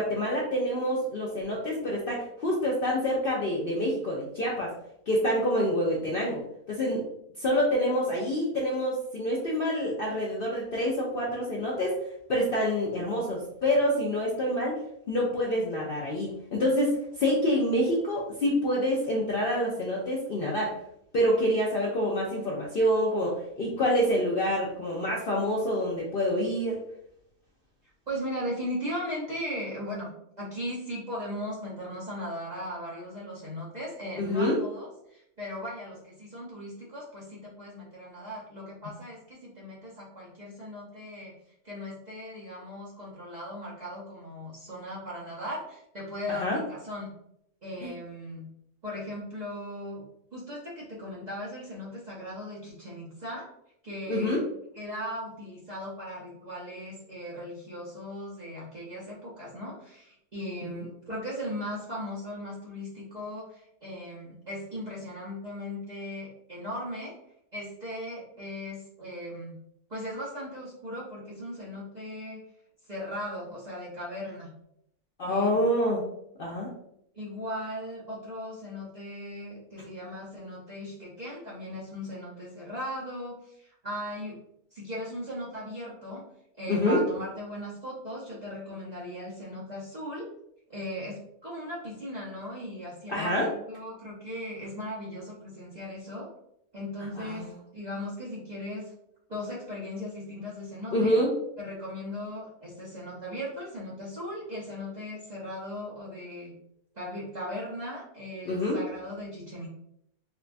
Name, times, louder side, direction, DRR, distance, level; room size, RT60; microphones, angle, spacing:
voice 1, 0.0-4.7 5.1-7.0 7.4-12.0 12.3-14.7 15.1-20.8 21.1-26.8 34.2-34.5 46.3-46.6 47.8-47.9 54.1-54.4 60.7-60.8 75.2-76.1 76.4-76.7 86.7-87.0 93.1-93.5 97.2-97.5 100.9-101.3 108.5-108.8, equal, 60° left, -3 dB, 0.6 m, -27 dB
voice 2, 28.1-41.3 41.6-47.1 47.6-48.5 48.8-50.0 50.3-53.5 53.8-54.3 54.7-67.1 67.5-69.5 69.9-72.4 72.9-74.5 75.3-75.6 77.2-84.4 84.7-86.2 86.6-90.3 90.7-96.3 96.7-98.9 99.3-101.2 101.6-106.5 106.9-109.7, equal, 45° right, -6 dB, 0.6 m, -38 dB
4.0 x 2.3 x 2.5 m, 0.76 s
omnidirectional pair, 1.5 m